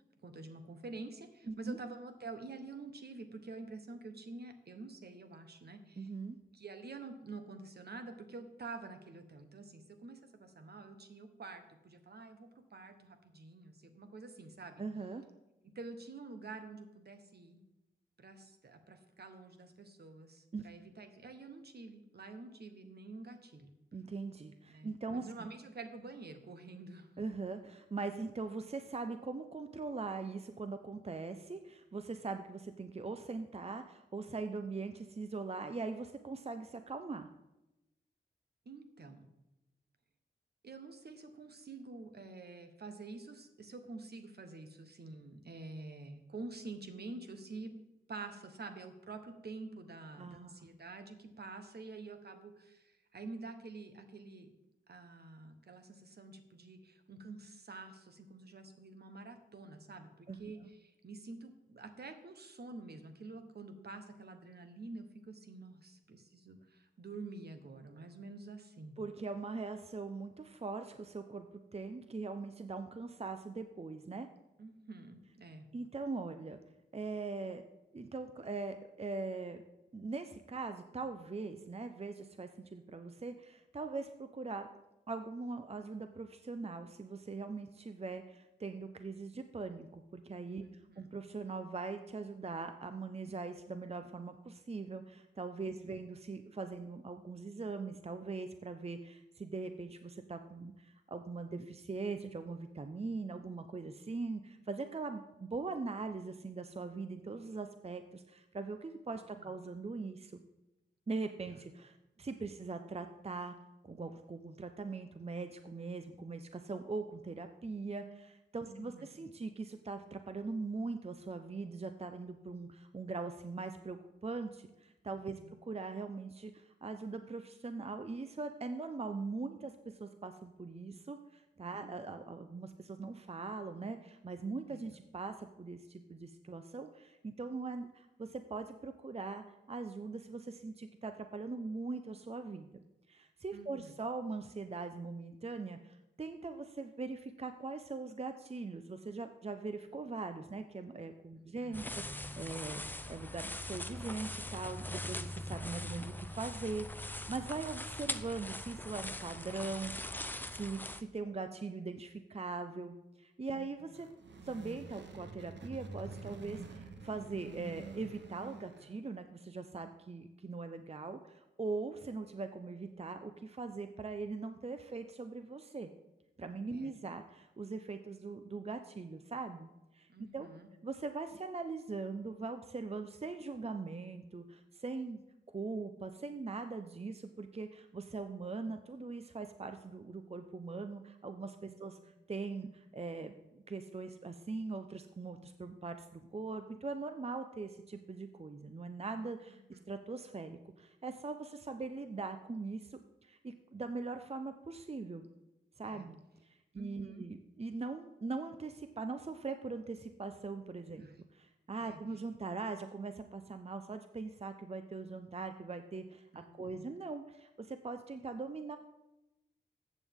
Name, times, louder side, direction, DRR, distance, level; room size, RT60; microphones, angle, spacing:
voice 1, 0.2-6.1 6.5-14.8 15.7-17.6 18.2-23.7 24.7-27.1 38.6-39.3 40.6-47.7 48.1-54.5 54.9-69.0 74.6-75.7 90.6-91.2 95.7-95.8 109.4-109.5 111.5-111.6 118.6-119.2 125.1-125.5 131.7-132.0 134.7-134.9 143.5-143.9 151.3-151.8 163.5-163.7 176.7-176.9 180.1-180.7 191.7-192.2 199.5-199.9 205.8-206.1 206.8-207.3 210.9-211.2 211.8-212.0 216.3-216.9, right 3 dB, 65° right, 8 dB, 1.2 m, -48 dB
voice 2, 1.5-1.8 6.0-6.4 14.8-15.2 20.5-20.7 23.9-25.5 27.2-37.3 50.2-50.5 60.3-60.7 69.0-71.5 71.7-74.3 75.7-76.6 76.9-77.6 77.9-79.6 79.9-84.7 85.1-90.6 91.0-110.4 111.1-113.5 113.8-142.7 143.1-160.1 160.5-164.1 164.4-175.9 176.4-179.7 179.9-180.5 180.8-185.2 185.5-205.3 205.8-206.2 206.4-218.8, right 4 dB, 35° right, 9 dB, 0.6 m, -41 dB
sound 1, 151.7-161.0, left 1 dB, 10° left, 0.6 m, -42 dB
sound 2, 163.8-169.1, right 4 dB, 80° right, 0.9 m, -48 dB
14.0 x 8.2 x 3.6 m, 0.94 s
cardioid pair, 60°, 18 cm